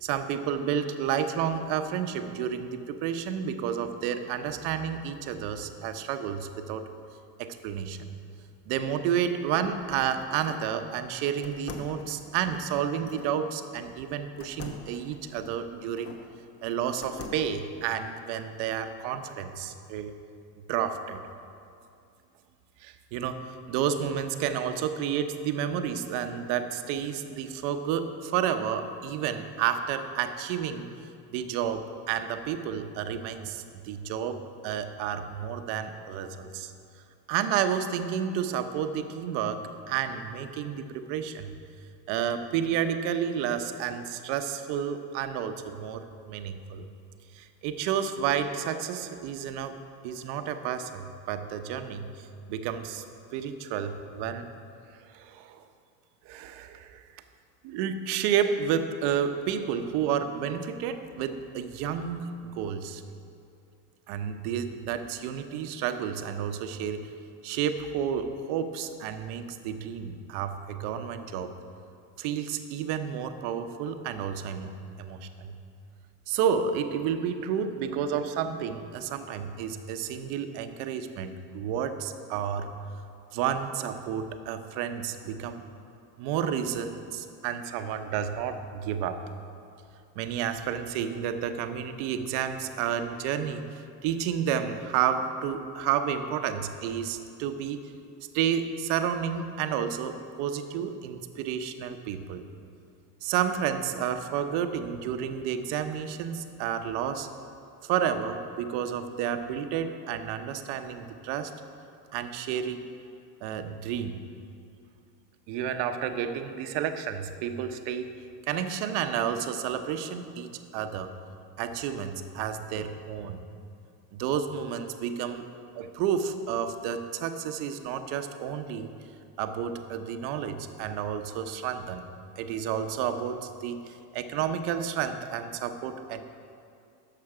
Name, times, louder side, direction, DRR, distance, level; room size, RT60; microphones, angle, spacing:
voice 1, 0.0-6.8 7.4-8.1 8.7-16.2 16.6-20.1 20.7-21.2 22.8-30.9 31.3-36.7 37.3-41.6 42.1-46.8 47.3-49.8 50.0-53.0 53.3-54.5 55.1-55.6 56.3-57.0 57.6-62.3 62.5-63.0 64.1-67.1 67.4-71.5 72.2-75.5 76.3-82.7 83.3-85.6 86.2-89.2 90.2-93.6 94.0-97.8 98.3-102.4 103.2-107.3 107.8-111.5 112.1-112.9 113.4-114.3 115.5-118.2 118.5-121.1 121.6-123.4 124.1-125.5 125.7-128.9 129.4-132.0 132.4-136.2, right 8 dB, 70° right, 8 dB, 0.9 m, -31 dB
sound 1, 9.5-10.7 11.4-13.3 14.4-16.2 16.7-17.6, left 3 dB, 35° left, 1.1 m, -44 dB
12.0 x 6.7 x 4.8 m, 2.5 s
supercardioid pair, 105°, 43 cm